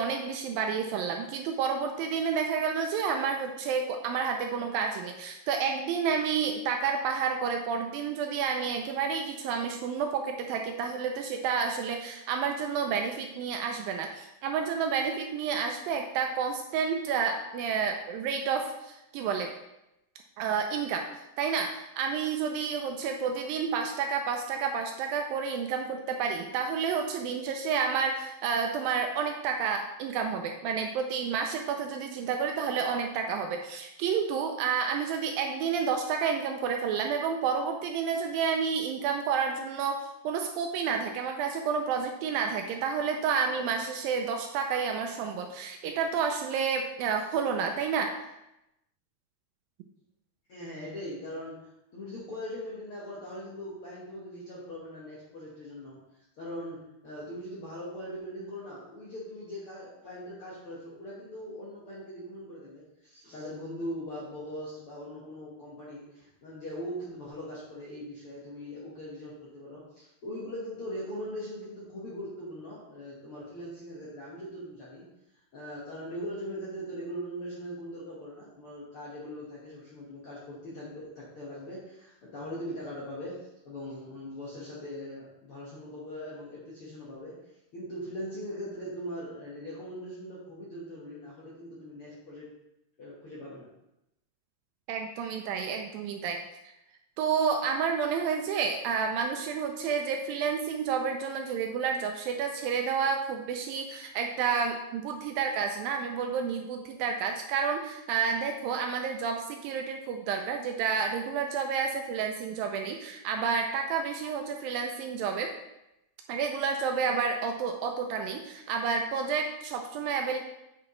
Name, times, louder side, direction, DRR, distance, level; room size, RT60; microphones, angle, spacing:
voice 1, 0.0-19.5 20.4-21.1 21.4-48.2 94.9-96.4 97.2-115.5 116.3-120.4, right 6 dB, 80° right, 4 dB, 2.2 m, -30 dB
voice 2, 50.5-56.0 56.4-56.8 57.0-75.0 75.5-83.4 83.6-87.3 87.7-92.5 93.0-93.7, equal, 55° left, -7 dB, 1.5 m, -40 dB
8.6 x 5.8 x 3.1 m, 0.88 s
omnidirectional pair, 4.4 m